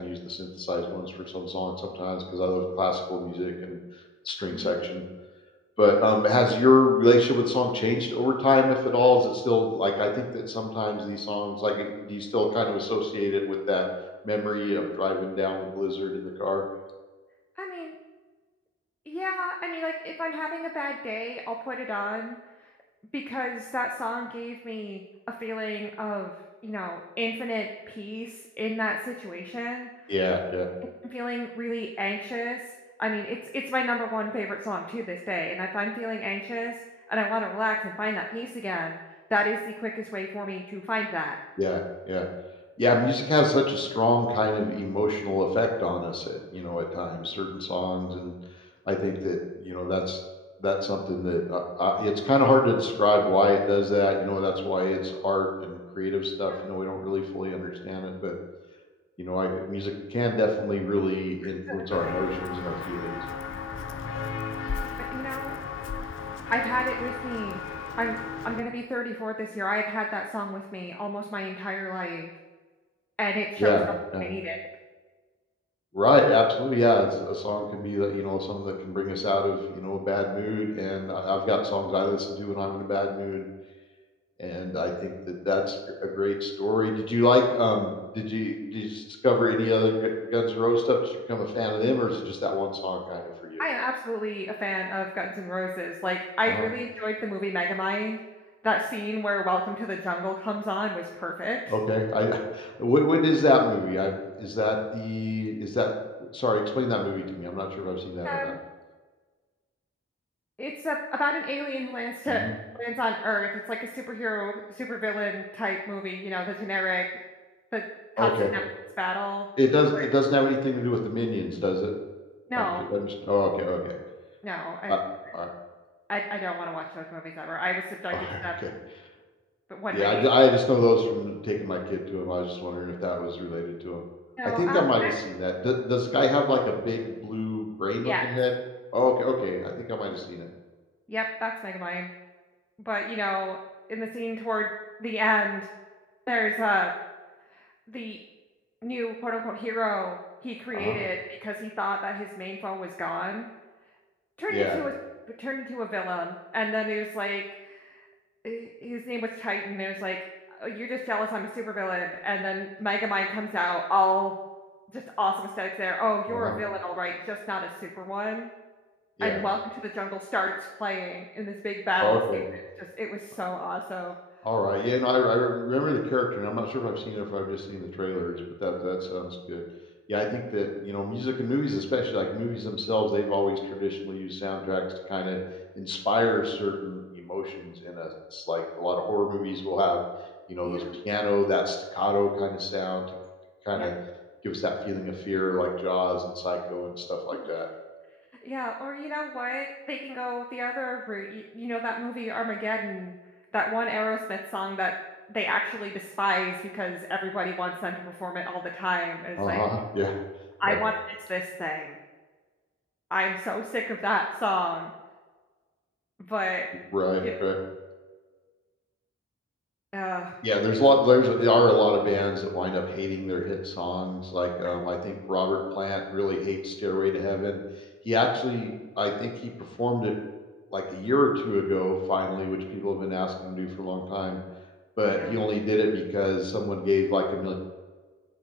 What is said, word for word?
I use the synthesized ones for some songs sometimes because I love classical music and string section. But, um, has your relationship with the song changed over time, if at all? Is it still like, I think that sometimes these songs, like, it do you still kind of associate it with that memory of driving down the blizzard in the car? I mean, yeah, I mean, like, if I'm having a bad day, I'll put it on because that song gave me a feeling of, you know, infinite peace in that situation. Yeah, yeah. If I'm feeling really anxious, I mean, it's it's my number one favorite song to this day, and if I'm feeling anxious and I wanna relax and find that peace again, that is the quickest way for me to find that. Yeah, yeah. Yeah, music has such a strong kind of emotional effect on us at, you know, at times, certain songs, and I think that, you know, that's that's something that, uh, uh, it's kinda hard to describe why it does that, you know, that's why it's art and creative stuff, you know, we don't really fully understand it, but, you know, I music can definitely really influence our emotions and our feelings. But, you know, I've had it with me. I'm I'm gonna be thirty-four this year. I've had that song with me almost my entire life, and it shows up Yeah, when yeah. I need it. Right, absolutely, yeah, it's a song can be that, you know, something that can bring us out of, you know, a bad mood, and I I've got songs I listen to when I'm in a bad mood, and I think that that's a great story. Did you like, um did you did you discover any other Gu Guns N' Roses stuff? Did you become a fan of them, or is it just that one song kind of for you? I am absolutely a fan of Guns N' Roses. Like, I Uh-huh. really enjoyed the movie Megamind. That scene where Welcome to the Jungle comes on was perfect. Okay, I when when is that movie? I is that the is that sorry, explain that movie to me, I'm not sure if I've seen that or not. Um, it's a, about an alien who lands to Mhm. lands on Earth. It's like a superhero, supervillain type movie. You know, the generic, the constant Okay. nemesis battle. It doesn't Where it doesn't have anything to do with the Minions, does it? I'm ju no, I'm just oh, okay, okay. no, I Uh, alright. I, I don't want to watch those movies ever. I was subjected to them, Okay. but when my Yeah, I niece. ju I just know those from taking my kid to 'em, I was just wondering if that was related to 'em. I No, think I um, might have seen that. D does the guy have, like, a big blue yes, brain-looking head? Oh, okay, okay, I think I might have seen it. yep, that's Megamind. But you know, in the scene toward the end, there's uh the new quote unquote hero he Uh-huh. created because he thought that his main foe was gone turned Yeah. into a turned into a villain, and then he was like, h- his name was Titan. And it was like, oh, you're just jealous I'm a supervillain, and then Megamind comes out all just awesome aesthetics there. Oh, you're a Uh-huh. villain, all right, just not a super one. And Yeah. Welcome to the Jungle starts playing in this big battle scene. Okay. It's just it was so awesome. Alright, yeah, no, I I remember the character, and I'm not sure if I've seen it or if I've just seen the trailers, but that that sounds good. Yeah, I think that, you know, music and movies, especially, like, movies themselves, they've always traditionally used soundtracks to kinda inspire certain emotions in us. Like, a lot of horror movies will have, you know, those Yeah. piano, that staccato kinda sound to Yep. kinda give us that feeling of fear, like Jaws and Psycho and stuff like that. Yeah, or you know what? They can go the other route. You, you know that movie Armageddon, that one Aerosmith song that they actually despise because everybody wants them to perform it all the time. It's like, Uh-huh, yeah, I yeah. want to miss this thing. I'm so sick of that song. But Right, you right. uh, Yeah, there's a lot there's there are a lot of bands that wind up hating their hit songs, like, um, I think Robert Plant really hates "Stairway to Heaven." He actually I think he performed it, like, a year or two ago finally, which people have been asking him to do for a long time, but he yeah. only did it because someone gave, like, a million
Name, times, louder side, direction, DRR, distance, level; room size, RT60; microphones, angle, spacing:
voice 1, 0.0-3.8 4.2-5.0 5.8-13.9 14.2-16.6 30.1-30.7 41.6-42.2 42.8-48.3 48.9-50.2 50.6-58.4 59.2-63.2 73.6-73.9 74.1-74.3 75.9-83.5 84.4-93.6 96.5-96.7 101.7-105.9 106.2-108.6 112.3-112.5 118.2-118.5 119.6-121.9 122.5-123.9 124.9-125.0 125.3-125.5 128.1-128.7 129.9-134.0 134.4-138.5 138.9-140.5 150.7-151.0 154.5-154.8 166.3-166.6 169.2-169.4 172.0-172.4 174.4-179.6 180.1-185.4 185.8-190.0 190.5-193.0 193.7-193.9 194.4-197.7 209.4-210.1 210.7-210.8 216.9-217.6 220.4-227.6 228.0-229.5 229.8-230.1 230.7-234.4 235.0-237.5, left 2 dB, 25° left, 4 dB, 0.7 m, -26 dB
voice 2, 17.6-17.9 19.1-22.4 23.1-25.0 25.3-26.3 26.6-30.1 31.1-32.6 33.0-36.7 37.1-39.0 39.3-41.3 56.5-56.6 61.7-62.1 65.1-65.6 66.5-67.6 68.0-68.2 68.4-72.3 73.2-73.8 74.2-74.6 93.6-98.2 98.6-101.8 108.2-108.6 110.6-112.4 112.8-117.1 117.7-117.8 118.2-118.6 119.0-119.5 119.9-120.1 122.5-122.9 124.4-124.9 126.1-128.1 128.4-128.5 129.7-130.2 134.4-135.1 138.0-138.3 141.1-142.1 142.9-143.6 143.9-144.7 145.0-145.7 146.3-146.9 147.6-148.2 148.8-150.2 150.4-153.5 154.4-154.9 155.4-158.0 158.4-160.2 160.6-164.3 164.9-168.5 169.2-172.2 172.8-174.1 190.6-191.0 193.7-193.9 197.3-197.4 198.4-203.2 203.5-204.9 205.3-209.6 210.6-212.0 213.1-214.9 216.3-216.7 217.2-217.3 219.9-220.4 235.0-235.3, left 1 dB, 10° left, 1 dB, 0.3 m, -30 dB
Walk footsteps, 61.9-68.6, left 6 dB, 80° left, 0.4 m, -34 dB
7.3 x 4.5 x 3.8 m, 1.3 s
head